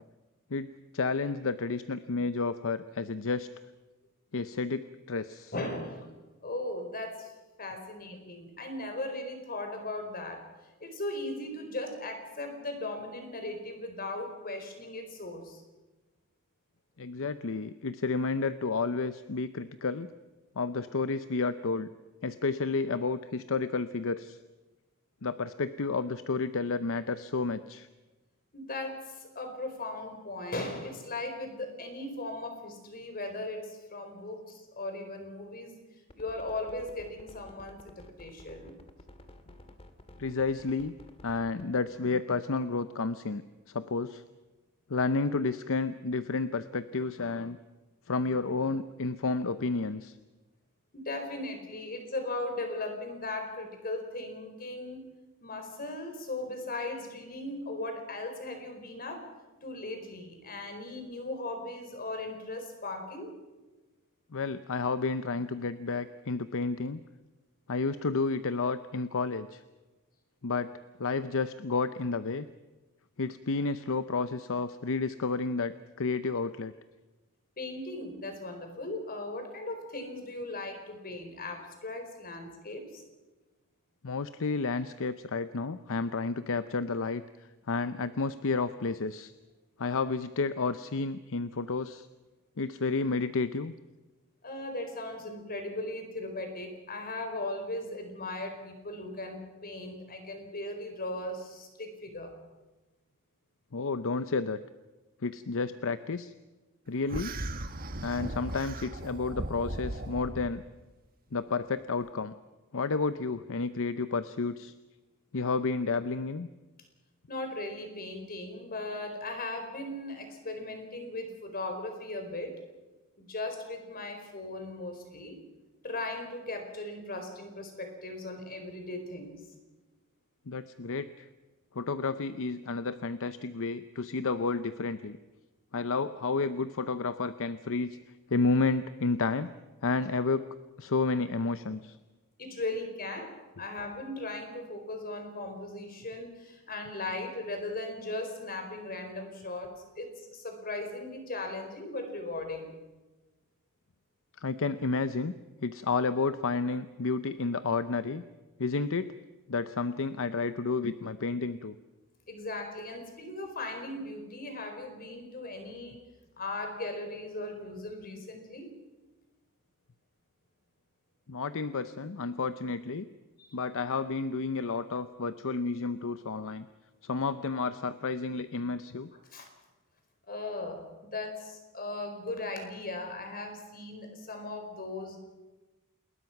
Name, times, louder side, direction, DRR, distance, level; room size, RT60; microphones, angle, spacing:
voice 1, 0.5-3.5 4.3-5.5 17.0-20.1 20.6-21.9 22.2-24.4 25.2-27.9 40.2-40.9 41.2-44.2 44.9-47.6 48.1-50.1 64.3-67.0 67.7-69.6 70.4-70.7 71.0-72.5 73.2-76.7 84.0-87.2 87.7-89.3 89.8-92.1 92.6-93.7 103.7-104.6 105.2-106.3 106.9-107.4 108.0-110.6 111.3-112.3 112.7-114.7 115.3-116.5 130.5-131.3 131.8-135.2 135.7-138.0 138.3-139.5 139.8-140.5 140.8-142.0 154.4-155.3 155.6-158.2 158.6-159.1 159.5-161.7 171.3-173.1 173.5-176.7 177.0-179.1, left 4 dB, 65° left, 12 dB, 0.7 m, -31 dB
voice 2, 5.5-6.0 6.4-7.3 7.6-10.4 10.8-15.6 28.5-35.8 36.1-38.8 50.9-55.0 55.4-59.2 59.6-63.3 77.6-83.0 94.4-102.3 117.3-122.5 123.2-125.4 125.8-129.4 142.4-143.3 143.6-149.7 150.0-152.7 162.3-165.9 166.4-168.7 173.4-173.6 179.3-179.5 180.3-185.2, left 2 dB, 40° left, 5 dB, 4.6 m, -38 dB
sound 1, 36.1-41.7, left 1 dB, 25° left, 2.0 m, -52 dB
sound 2, 107.1-110.5, right 1 dB, 40° right, 1.5 m, -37 dB
28.0 x 21.0 x 5.9 m, 1.2 s
head